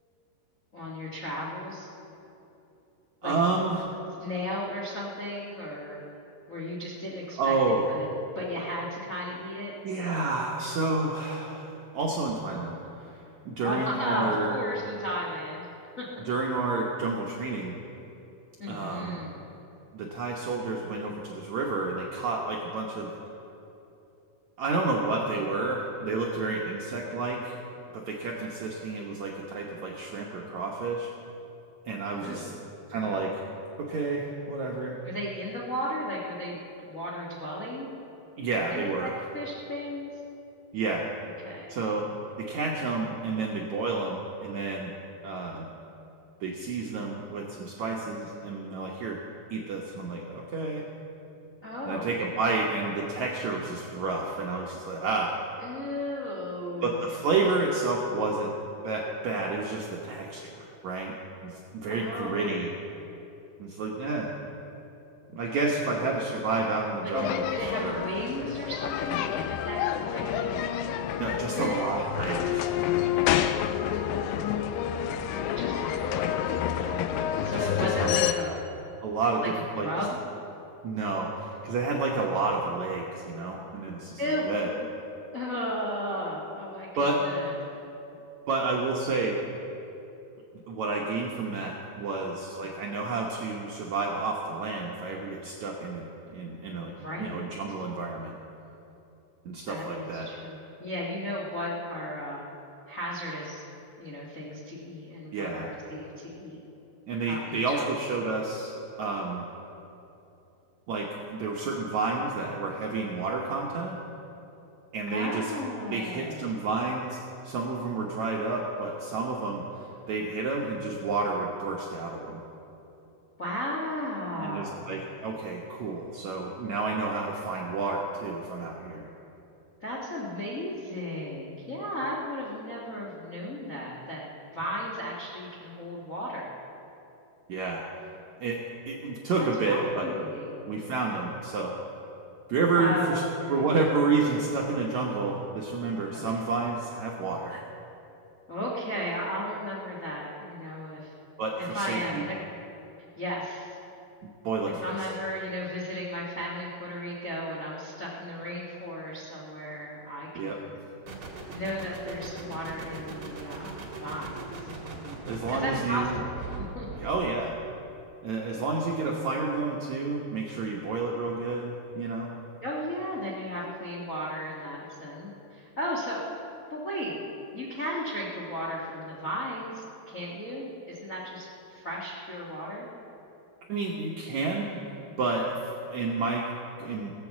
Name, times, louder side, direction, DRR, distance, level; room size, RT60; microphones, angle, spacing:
voice 1, 0.7-1.9 3.2-3.3 4.2-6.0 6.5-7.5 7.9-8.1 8.3-9.7 13.6-15.6 16.0-16.1 18.6-19.4 32.1-32.5 35.0-36.6 36.8-38.0 38.7-40.1 41.4-41.7 43.0-43.1 51.6-52.2 55.6-57.0 61.9-62.5 62.9-63.1 65.8-66.1 67.0-70.6 71.4-71.8 75.5-77.1 77.4-78.7 79.7-80.2 84.2-84.8 85.3-87.5 96.9-97.5 99.7-102.5 102.9-103.6 104.0-106.6 107.3-107.9 115.1-116.6 123.4-124.9 129.8-134.2 134.5-136.5 139.4-140.7 142.7-143.7 146.1-146.4 148.5-151.1 151.6-152.3 153.2-153.8 154.6-160.7 161.5-164.7 165.5-166.9 172.6-176.2 176.7-177.2 177.5-182.9, equal, 70° left, -4 dB, 0.7 m, -35 dB
voice 2, 3.2-3.9 7.4-7.9 9.8-12.8 13.5-14.6 16.3-17.8 18.7-19.2 19.9-23.1 24.6-27.6 27.9-31.1 31.9-32.5 32.9-33.3 33.8-35.0 38.4-39.1 40.7-41.1 41.7-42.1 42.4-44.9 45.2-45.7 46.4-49.2 49.5-50.8 51.9-55.3 56.8-58.5 58.8-61.1 61.4-62.7 63.6-64.3 65.3-68.0 71.2-72.7 77.5-78.1 79.0-79.9 80.8-84.7 87.0-87.2 88.5-89.4 90.7-96.1 96.3-96.9 97.2-98.3 99.5-100.3 105.3-105.7 107.1-108.7 109.0-109.4 110.9-114.0 114.9-115.5 115.9-117.2 117.4-119.6 120.1-122.4 124.3-129.1 137.5-137.8 138.4-138.6 138.9-140.1 140.7-141.7 142.5-143.2 143.5-147.6 151.4-152.3 154.2-154.9 160.4-160.6 165.3-166.2 167.0-167.5 168.2-172.3 183.7-184.8 185.2-185.5 185.9-186.5 186.8-187.1, right 3 dB, 75° right, -2 dB, 1.7 m, -30 dB
sound 1, 67.1-78.3, left 10 dB, 90° left, 2.0 m, -28 dB
sound 2, 161.1-167.4, right 3 dB, 45° right, 2.0 m, -40 dB
17.5 x 8.2 x 7.3 m, 2.9 s
omnidirectional pair, 4.7 m